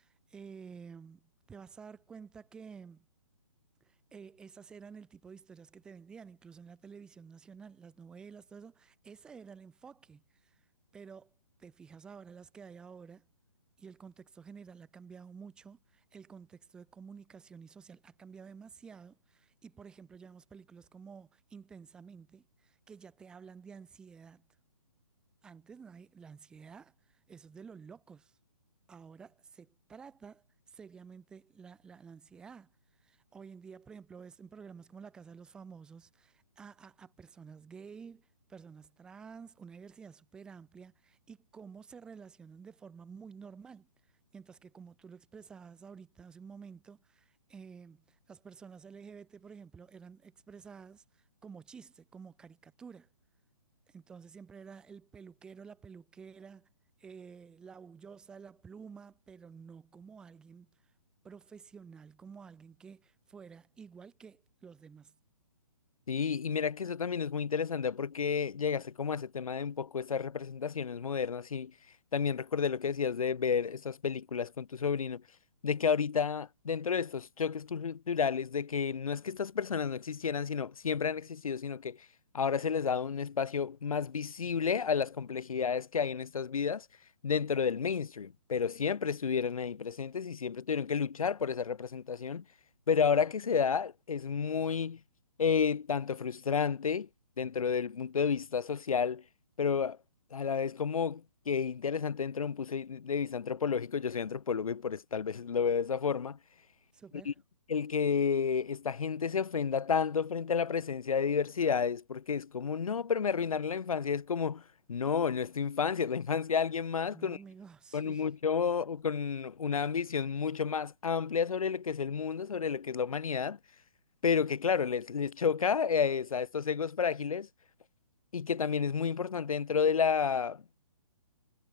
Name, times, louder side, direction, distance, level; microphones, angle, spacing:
voice 1, 0.0-3.0 3.8-10.6 10.9-11.3 11.6-13.3 13.8-24.4 25.4-28.4 28.9-32.7 33.0-43.9 44.3-53.1 53.9-56.7 57.0-60.7 61.2-65.1 106.9-107.3 117.1-118.3, right 6 dB, 5° right, 4.3 m, -51 dB
voice 2, 66.1-71.7 72.1-75.2 75.6-82.0 82.3-86.9 87.2-92.4 92.9-95.0 95.4-97.1 97.4-99.2 99.6-100.0 100.3-106.4 107.2-107.3 107.7-114.6 114.9-117.4 117.9-123.6 124.2-127.5 128.3-130.6, left 6 dB, 85° left, 1.1 m, -31 dB
hypercardioid pair, 180°, 17 cm